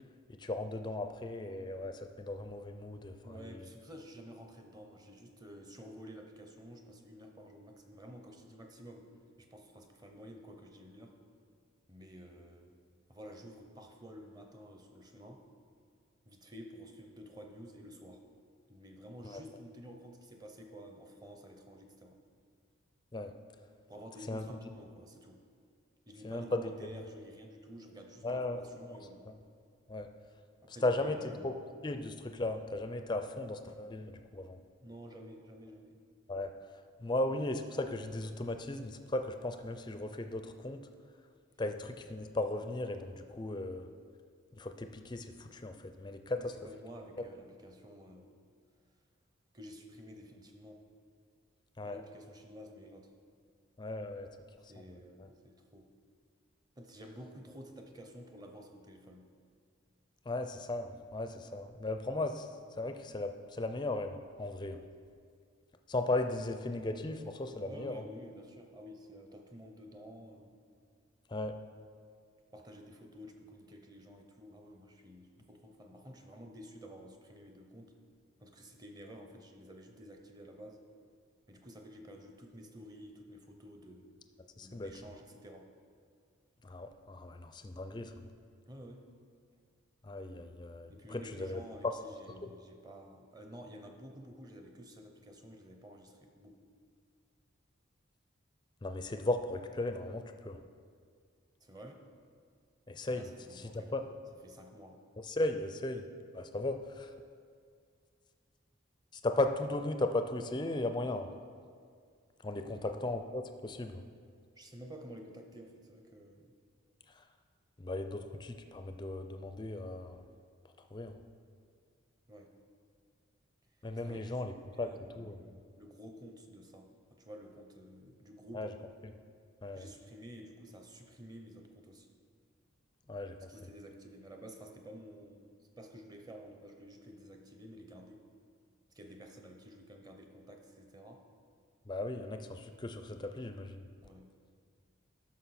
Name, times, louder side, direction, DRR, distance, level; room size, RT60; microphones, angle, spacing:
voice 1, 0.4-3.6 19.2-19.4 23.1-23.3 24.3-24.4 26.2-26.4 28.2-28.6 29.9-30.1 30.7-31.2 31.4-31.5 31.8-34.6 36.3-36.5 37.0-40.8 41.6-43.9 44.6-46.5 51.8-52.0 53.8-54.3 60.3-62.5 62.8-64.8 65.9-68.0 71.3-71.5 84.6-84.9 86.6-88.1 90.0-91.9 98.8-100.6 102.9-103.2 103.7-104.0 105.2-106.1 106.3-107.1 109.2-111.3 112.4-114.0 117.8-120.2 120.9-121.2 123.8-124.9 125.2-125.4 128.5-128.7 129.0-129.1 129.6-129.9 133.1-133.5 141.9-143.8, left 2 dB, 20° left, 7 dB, 0.4 m, -36 dB
voice 2, 3.2-9.1 9.4-11.2 11.9-12.8 13.1-15.4 16.3-18.3 18.7-22.2 23.9-25.5 26.1-29.3 30.6-31.6 34.8-36.0 46.3-48.4 49.5-50.9 51.8-53.1 54.6-55.9 56.8-59.3 67.6-70.6 72.5-77.9 78.4-80.8 81.5-84.2 84.6-85.7 88.7-89.1 90.9-96.6 101.6-102.1 103.1-104.1 104.4-105.0 112.6-113.1 114.6-116.5 122.3-122.5 123.9-124.4 124.7-128.7 129.7-132.1 133.5-138.2 138.9-141.2 144.0-144.3, equal, 20° right, 4 dB, 0.7 m, -51 dB
11.5 x 6.3 x 4.2 m, 2.2 s
head